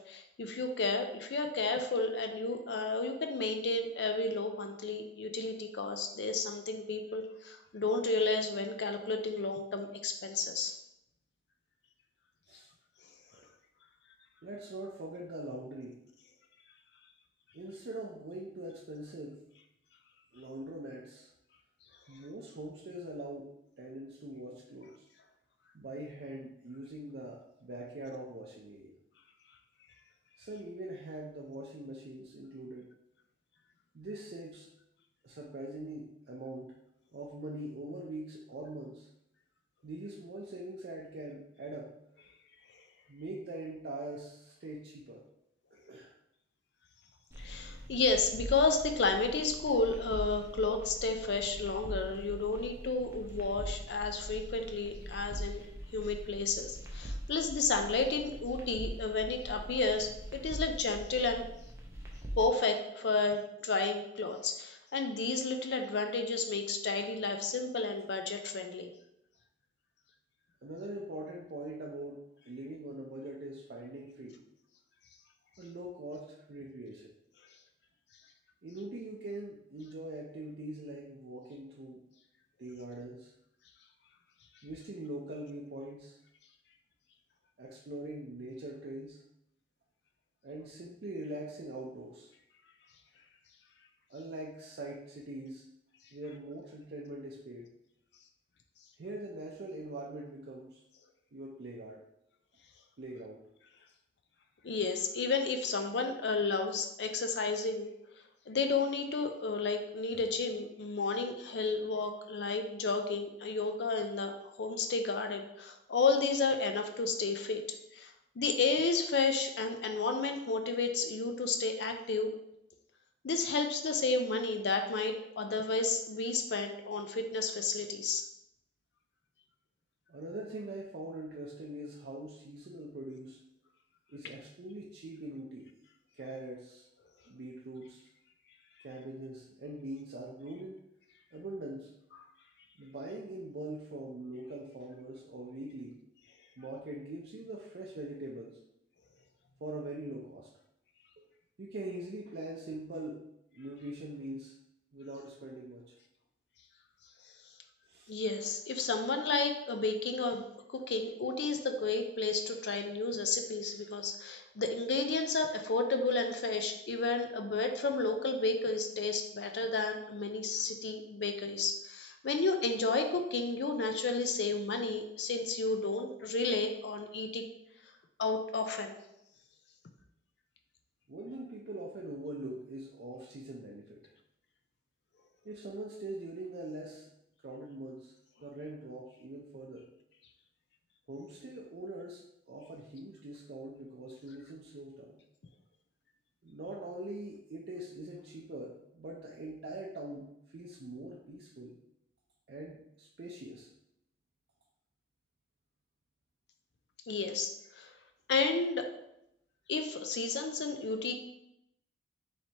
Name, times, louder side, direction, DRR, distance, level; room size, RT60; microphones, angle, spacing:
voice 1, 0.0-10.7 47.4-55.7 55.9-61.5 62.4-68.9 104.6-107.9 108.5-114.3 114.6-117.6 117.9-118.1 118.4-122.3 123.2-128.2 158.1-160.4 160.7-177.4 178.2-179.0 207.1-207.9 208.3-208.9 209.7-211.1, left 3 dB, 70° left, 6 dB, 0.5 m, -32 dB
voice 2, 14.4-16.0 17.5-19.4 20.3-21.3 22.1-23.5 23.8-25.0 25.7-28.9 30.4-32.9 33.9-34.7 35.2-36.7 37.1-39.1 39.8-41.9 43.1-45.2 45.7-46.1 70.6-74.4 75.6-77.1 78.6-82.0 82.6-83.3 84.6-86.2 87.6-89.2 90.4-92.3 94.1-95.6 96.1-97.7 99.0-100.8 101.3-102.0 103.0-103.4 130.1-133.4 134.1-135.7 136.1-136.9 137.3-138.1 138.8-140.8 141.3-141.9 142.8-146.0 146.6-148.6 149.6-150.5 151.2-151.3 151.6-153.2 153.5-154.6 154.9-156.0 157.9-158.1 181.1-184.0 185.4-187.1 187.4-188.1 188.4-189.9 191.1-195.2 196.4-201.8 202.5-203.7, right 1 dB, 60° right, -2 dB, 0.5 m, -43 dB
sound 1, 47.3-62.5, equal, 15° right, 0.5 m, -43 dB
3.2 x 2.8 x 4.3 m, 0.79 s
head